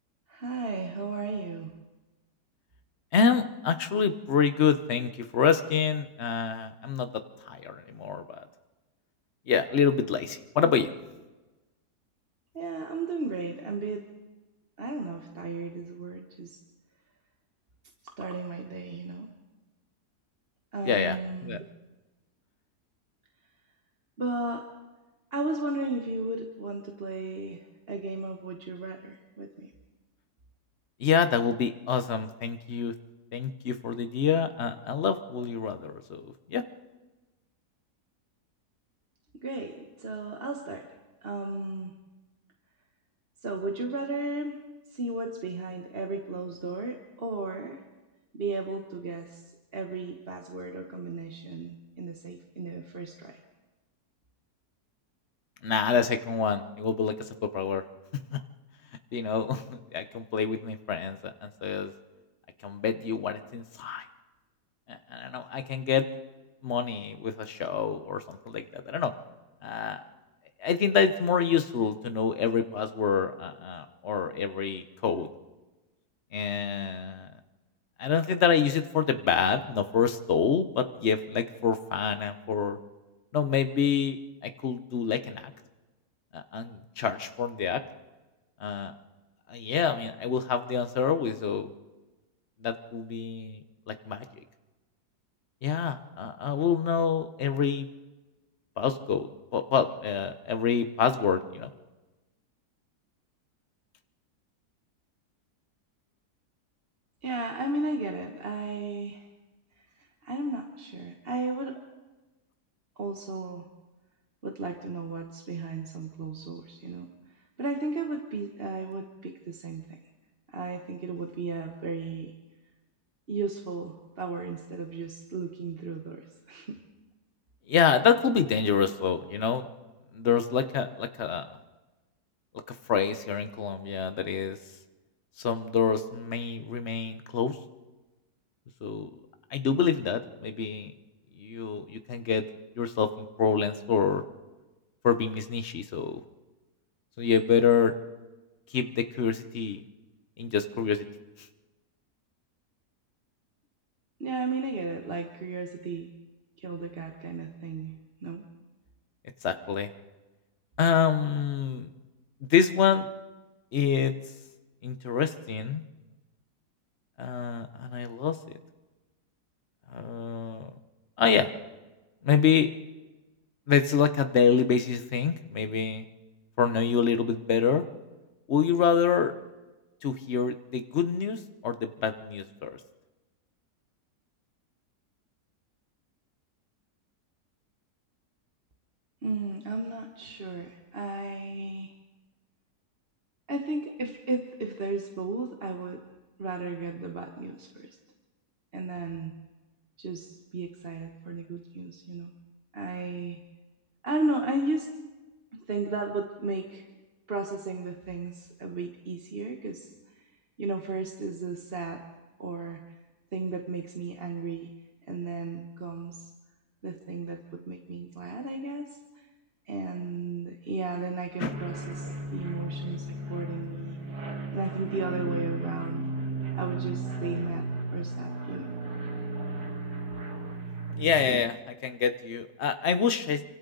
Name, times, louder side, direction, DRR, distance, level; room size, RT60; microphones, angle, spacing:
voice 1, 0.3-1.7 12.5-14.0 14.8-16.6 18.2-19.3 20.7-21.6 24.2-24.6 25.3-29.7 39.4-40.9 41.2-41.9 43.4-44.6 44.9-47.8 48.3-49.4 49.7-53.4 107.2-109.3 110.0-111.8 113.0-113.7 114.4-117.1 117.6-120.0 120.5-122.3 123.3-126.8 154.2-156.1 156.6-157.9 158.2-158.4 189.2-191.9 193.5-196.0 196.4-198.0 198.7-199.3 200.0-202.3 202.7-203.4 204.0-204.9 205.5-206.9 207.3-209.9 210.2-210.3 210.6-212.0 212.4-212.8 213.3-214.7 215.1-216.3 216.8-219.3 219.7-224.0 224.5-226.1 226.5-228.7, right 3 dB, 40° right, 2 dB, 1.4 m, -34 dB
voice 2, 3.1-7.1 7.5-8.4 9.5-10.9 20.8-21.2 21.4-21.6 31.0-32.9 33.3-36.6 55.6-57.1 57.5-57.8 58.3-58.4 59.1-61.9 62.6-64.0 64.9-66.1 66.6-69.1 69.6-70.0 70.6-75.3 76.3-77.3 78.0-82.8 83.3-84.2 84.4-85.5 86.3-87.8 88.6-88.9 89.5-91.7 92.6-93.6 93.9-94.2 95.6-97.9 98.8-99.3 99.5-101.7 127.7-129.7 130.1-131.4 132.7-134.6 135.4-137.6 138.8-139.1 139.5-140.9 141.4-142.4 142.8-144.2 145.0-146.2 147.2-147.9 148.7-149.8 150.4-151.0 159.4-159.9 160.8-161.9 162.5-163.1 163.7-164.1 164.8-165.8 167.2-168.4 169.9-170.7 171.2-171.5 172.2-172.7 173.7-176.0 176.6-177.8 178.5-179.3 180.0-182.7 221.4-221.5 230.9-233.4, left 7 dB, 45° left, 9 dB, 1.1 m, -27 dB
sound 1, 221.4-231.3, right 2 dB, 75° right, 2.9 m, -35 dB
28.5 x 24.5 x 3.9 m, 1.2 s
omnidirectional pair, 1.8 m